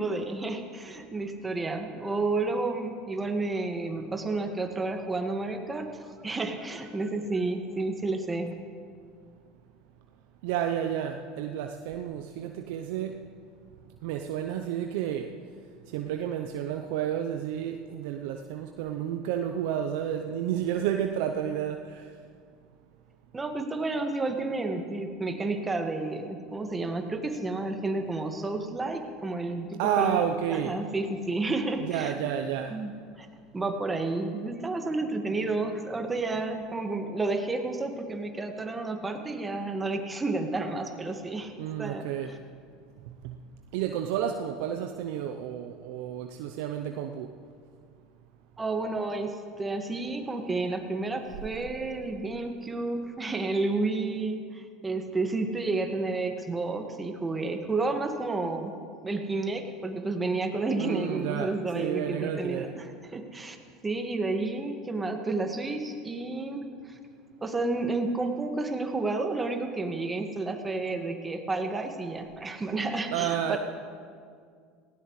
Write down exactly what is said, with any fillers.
de, de historia. O luego igual me, me paso una que otra hora jugando Mario Kart. No sé si, si, si le sé. Ya, ya, ya. El Blasphemous. Fíjate que ese me suena así de que siempre que mencionan juegos así del Blasphemous, pero nunca lo he jugado, ¿sabes? Ni, ni siquiera sé de qué trata ni nada. No, pues está bueno, sí, igual tiene, tiene mecánica de, ¿cómo se llama? Creo que se llama el género como Souls-like, como el tipo Ah, ok. para... Ajá, sí, sí, sí. Ya, ya, ya. Va por ahí. Está bastante entretenido. Ahorita ya como que lo dejé justo porque me quedé atorado en una parte y ya no le quise intentar más, pero sí, Mm, ok. está... ¿Y de consolas como cuáles has tenido o, o exclusivamente compu? Oh, bueno, este, así como que la primera fue el GameCube, el Wii, este, sí te llegué a tener Xbox y jugué, jugaba más como el Kinect, porque pues venía con el Kinect, Mm, entonces ya, estaba sí, ahí de que venía con el entretenida. Kinect. Sí, y de ahí, ¿qué más? Pues la Switch y, o sea, en, en compu casi no he jugado, lo único que me llegué a instalar fue de que Fall Guys y ya, para, para Ah,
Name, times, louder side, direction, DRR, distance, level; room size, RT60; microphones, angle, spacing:
voice 1, 0.0-8.5 23.3-30.2 30.5-32.3 32.7-32.9 33.2-33.3 33.5-41.5 41.8-42.4 48.6-58.7 59.0-63.6 63.8-67.0 67.4-73.6, right 3 dB, 20° right, 4 dB, 1.7 m, -31 dB
voice 2, 10.4-13.1 14.0-15.3 15.9-22.0 29.8-30.8 31.8-32.7 41.6-42.3 43.2-43.4 43.7-47.3 60.8-62.7 73.1-73.6, right 9 dB, 70° right, 4 dB, 0.7 m, -31 dB
18.0 x 16.5 x 3.2 m, 2.1 s
hypercardioid pair, 85°, 0 cm